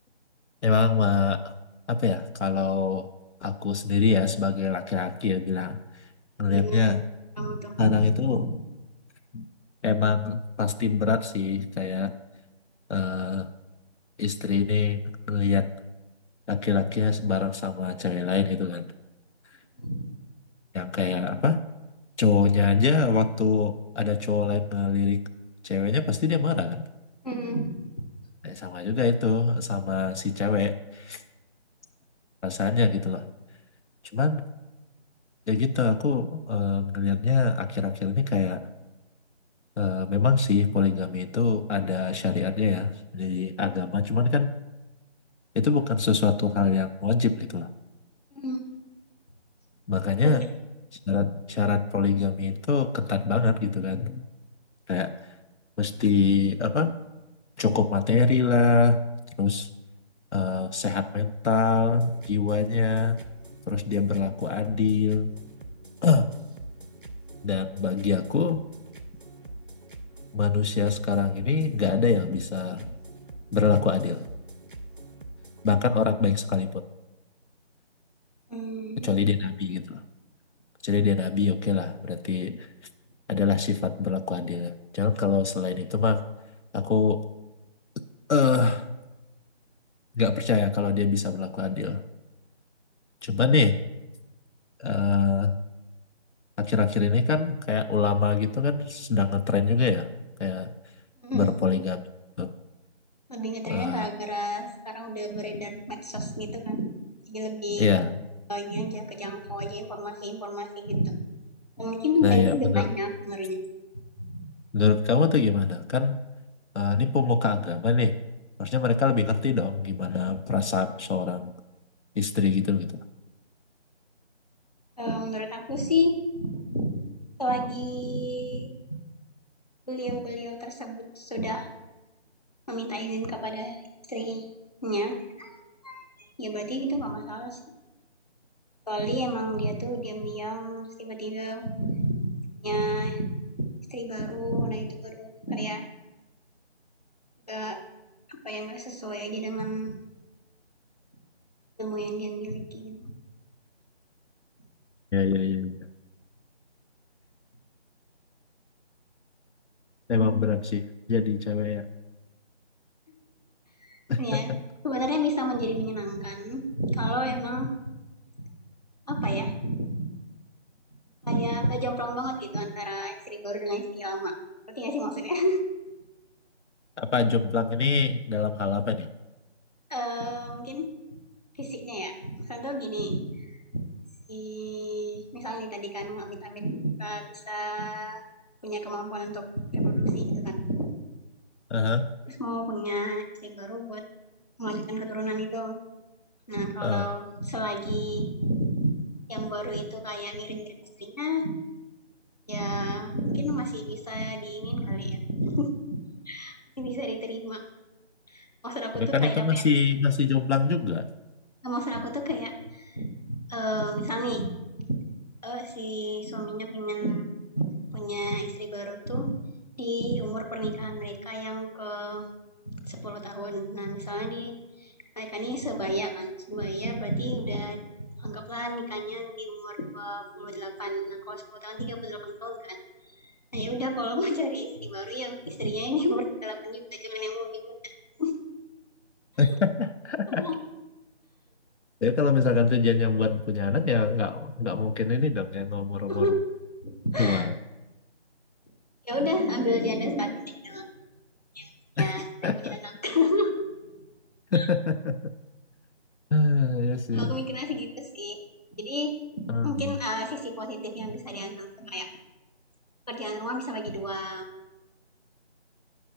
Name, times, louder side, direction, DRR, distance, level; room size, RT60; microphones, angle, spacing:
voice 1, 0.6-1.5 1.9-3.1 3.4-5.8 6.4-7.0 7.8-8.5 9.3-9.5 9.8-12.1 12.9-13.5 14.2-15.7 16.5-18.9 20.7-21.6 22.2-25.2 25.6-26.9 28.4-31.2 32.4-33.3 34.1-34.5 35.5-38.7 39.8-44.6 45.6-47.7 49.9-50.5 51.1-54.3 54.9-55.1 55.8-56.9 57.6-59.0 59.4-59.7 60.3-63.2 63.7-65.3 66.0-66.3 67.4-68.6 70.3-72.9 73.5-74.3 75.6-76.7 79.0-80.0 80.8-82.7 83.3-86.2 86.7-87.2 88.3-88.9 90.1-92.0 93.2-93.8 94.8-95.6 96.6-100.1 100.4-100.7 101.3-102.0 102.4-102.5 103.7-104.1 107.8-108.1 112.2-112.9 114.7-116.2 116.8-118.1 118.6-121.5 122.2-123.0 155.1-155.8 160.1-160.8 161.1-161.9 164.1-164.6 177.0-179.1 191.7-192.1 196.8-197.1 209.0-211.1 239.4-240.5 242.0-246.3 247.2-247.5 252.0-252.1 252.4-252.8 254.5-255.3 256.3-257.3 259.5-259.9, left 5 dB, 80° left, 10 dB, 0.5 m, -24 dB
voice 2, 6.5-6.9 7.4-8.6 19.8-20.0 27.2-27.8 48.3-48.6 50.2-50.5 78.5-79.2 101.2-101.5 103.3-106.9 107.3-107.9 108.5-111.2 111.8-113.6 114.2-114.5 125.0-127.0 127.4-128.7 129.9-131.7 132.7-134.5 134.8-135.6 135.8-137.6 138.9-143.4 143.9-145.8 147.5-147.8 148.3-150.0 151.8-153.1 163.8-164.5 164.8-167.9 169.1-170.1 171.2-174.3 174.8-175.6 179.9-181.2 181.6-183.5 183.7-183.8 184.3-188.2 188.6-190.9 192.3-194.0 194.6-195.8 196.5-198.9 199.3-200.7 201.0-201.6 202.5-206.0 206.3-207.6 208.3-209.6 211.6-214.5 214.8-215.0 215.4-217.3 217.6-219.3 219.8-222.3 222.7-227.8 228.2-232.8 233.2-237.9 238.2-238.4 239.4-239.6 240.4-240.6 246.0-246.4 246.8-247.5 249.0-250.9 251.5-251.7 252.0-253.5 254.5-254.7 257.1-258.4 258.7-259.1 259.5-262.1 263.1-264.5, equal, 35° left, 4 dB, 0.6 m, -31 dB
sound 1, 61.6-75.8, right 2 dB, 50° right, 0.4 m, -43 dB
8.4 x 5.7 x 2.8 m, 1.1 s
figure-of-eight pair, 165°, 34 cm